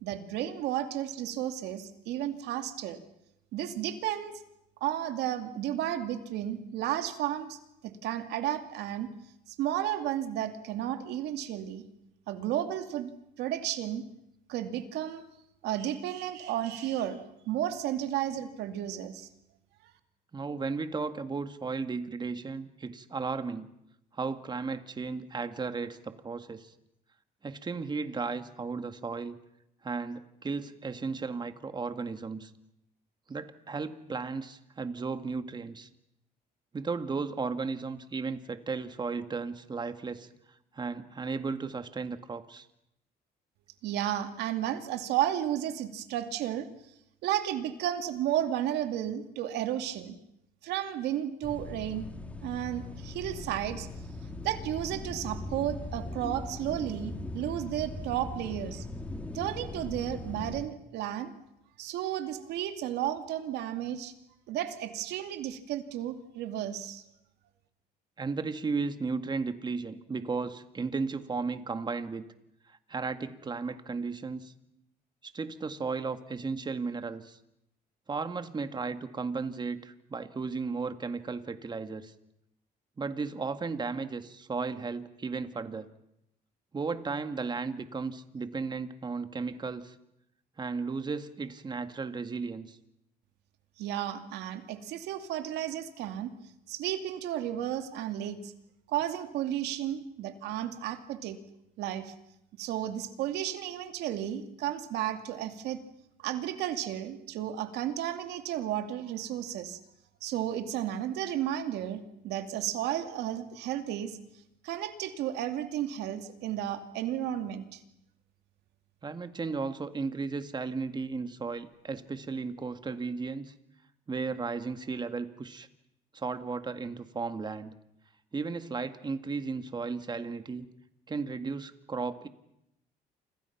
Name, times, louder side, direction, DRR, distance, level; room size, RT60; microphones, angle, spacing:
voice 1, 0.0-3.0 3.5-4.4 4.8-7.6 7.8-9.1 9.5-11.8 12.3-13.1 13.4-14.0 14.5-15.2 15.6-19.3 43.8-46.7 47.2-50.1 50.6-52.1 52.4-53.9 54.4-58.9 59.3-61.3 61.8-64.1 64.5-67.0 93.8-96.3 96.7-98.5 98.9-101.4 101.8-102.1 102.6-105.8 106.2-109.8 110.2-114.2 114.6-117.8, right 11 dB, 85° right, 7 dB, 2.5 m, -33 dB
voice 2, 20.3-23.7 24.1-26.7 27.4-29.4 29.8-32.5 33.3-35.9 36.7-40.3 40.7-42.7 68.2-72.3 72.7-74.5 75.2-77.4 78.1-82.1 83.0-85.9 86.7-90.0 90.6-92.8 119.0-123.5 124.1-125.7 126.1-127.8 128.3-130.7 131.1-132.3, right 4 dB, 25° right, 9 dB, 1.9 m, -35 dB
sound 1, 51.4-60.7, left 2 dB, 10° left, 2.1 m, -40 dB
29.0 x 26.0 x 5.9 m, 0.82 s
cardioid pair, 110°, 17 cm